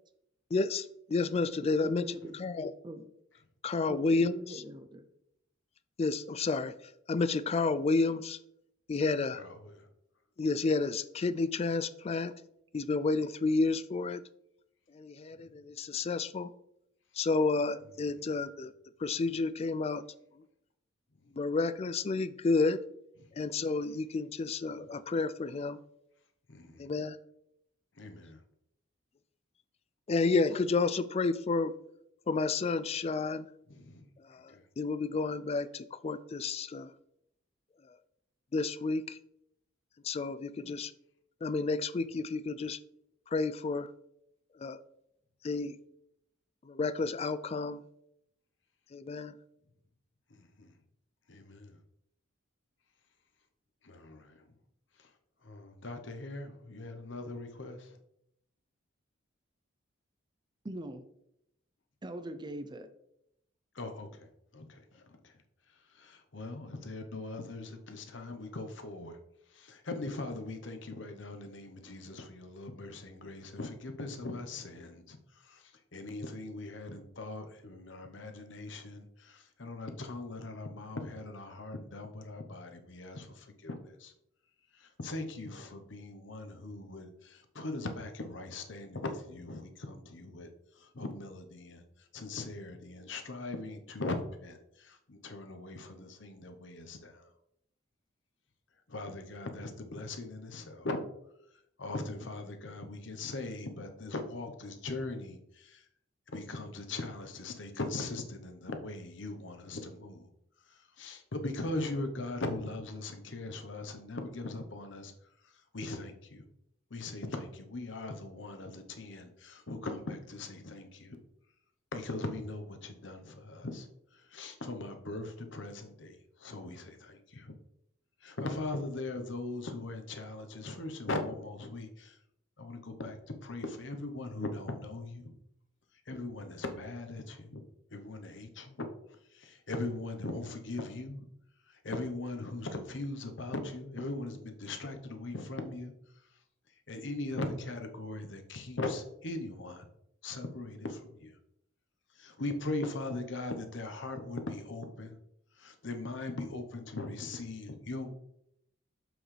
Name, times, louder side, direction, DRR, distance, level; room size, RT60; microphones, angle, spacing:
voice 1, 0.5-2.7 3.6-4.6 6.0-6.7 7.1-8.4 8.9-9.4 10.4-12.3 12.7-14.2 14.9-16.5 17.2-18.7 19.0-20.0 20.4-20.5 21.3-22.8 23.4-25.8 26.8-27.2 30.1-31.7 32.3-33.5 34.2-36.9 37.9-38.0 38.5-39.2 40.0-40.9 41.4-42.8 43.3-43.9 44.6-44.8 45.4-45.8 46.6-47.8 48.9-49.4, left 3 dB, 30° left, 15 dB, 0.3 m, -31 dB
voice 2, 1.6-2.4 2.8-3.1 3.9-5.0 60.6-61.0 62.0-62.9, right 1 dB, 20° right, 9 dB, 0.5 m, -42 dB
voice 3, 9.4-9.9 15.4-15.5 18.1-18.2 24.7-24.9 26.5-26.9 28.0-28.4 33.7-34.1 34.5-34.6 50.3-50.7 51.3-51.8 53.8-54.5 55.0-55.1 55.4-58.0 63.7-65.4 65.7-69.2 69.5-84.1 84.7-97.3 98.9-101.1 101.8-105.9 106.3-110.3 110.6-115.1 115.4-116.4 116.9-121.2 121.9-123.9 124.1-127.5 128.2-132.2 132.6-135.3 136.1-137.6 137.9-138.9 139.3-141.3 141.7-145.9 146.9-149.9 150.2-151.4 152.1-155.2 155.5-158.1, left 2 dB, 65° left, 6 dB, 0.9 m, -40 dB
7.0 x 6.2 x 3.3 m, 0.77 s
head